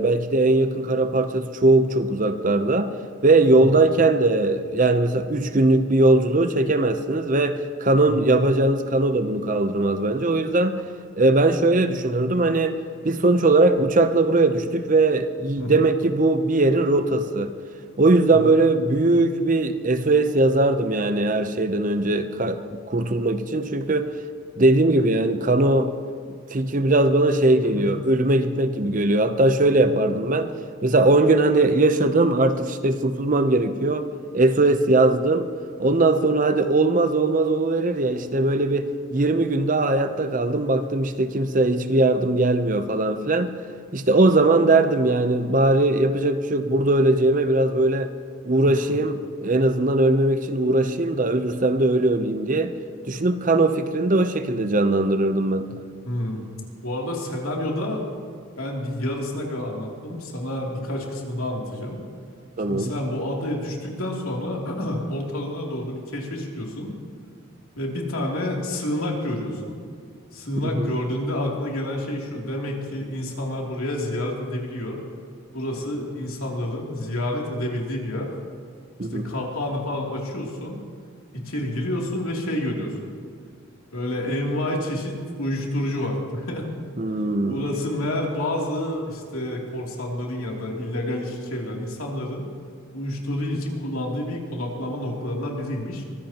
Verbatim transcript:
Belki de en yakın kara parçası çok çok uzaklarda ve yoldayken de yani mesela üç günlük bir yolculuğu çekemezsiniz ve Canon yapacağınız Canon da bunu kaldırmaz bence. O yüzden e, ben şöyle düşünürdüm, hani biz sonuç olarak uçakla buraya düştük ve demek ki bu bir yerin rotası. O yüzden böyle büyük bir S O S yazardım yani her şeyden önce kurtulmak için. Çünkü dediğim gibi yani Kano fikri biraz bana şey geliyor, ölüme gitmek gibi geliyor. Hatta şöyle yapardım ben. Mesela on gün hani yaşadım, artık işte kurtulmam gerekiyor. S O S yazdım. Ondan sonra hadi olmaz olmaz oluverir ya, işte böyle bir yirmi gün daha hayatta kaldım. Baktım işte kimse, hiçbir yardım gelmiyor falan filan. İşte o zaman derdim yani bari yapacak bir şey yok. Burada öleceğime biraz böyle uğraşayım. En azından ölmemek için uğraşayım da ölürsem de öyle öleyim diye düşünüp Kano fikrini de o şekilde canlandırırdım ben. Hmm. Bu arada senaryoda ben yarısına kadar anlattım. Sana birkaç kısmını anlatacağım. Tamam. Sen bu adaya düştükten sonra ortalığına doğru bir keşfe çıkıyorsun ve bir tane sığınak görüyorsun. Sığınak gördüğünde aklına gelen şey şu: demek ki insanlar buraya ziyaret edebiliyor. Burası insanların ziyaret edebildiği bir yer. İşte kapağını falan açıyorsun, içeri giriyorsun ve şey görüyorsun. Böyle envai çeşit uyuşturucu var. hmm. Burası meğer bazı işte korsanların ya da illegal işi çeviren insanların uyuşturucu için kullandığı bir konaklama noktalarından biriymiş.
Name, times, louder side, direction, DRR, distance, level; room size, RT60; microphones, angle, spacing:
voice 1, 0.0-2.9 3.2-10.8 11.2-12.8 13.0-17.5 18.0-24.1 24.6-25.9 26.5-30.5 30.8-34.1 34.3-35.5 35.8-43.5 43.9-48.1 48.4-52.7 53.1-55.7 62.6-62.9 70.6-70.9 79.0-79.3 87.0-87.7, right 2 dB, 40° right, 9 dB, 0.7 m, -20 dB
voice 2, 56.0-56.5 56.8-58.0 58.6-62.0 62.6-66.9 67.8-69.8 70.3-75.0 75.5-78.3 79.1-80.8 81.3-83.1 83.9-86.7 87.5-92.4 92.9-96.0, left 1 dB, 85° left, -2 dB, 2.9 m, -29 dB
23.5 x 16.0 x 3.0 m, 2.1 s
head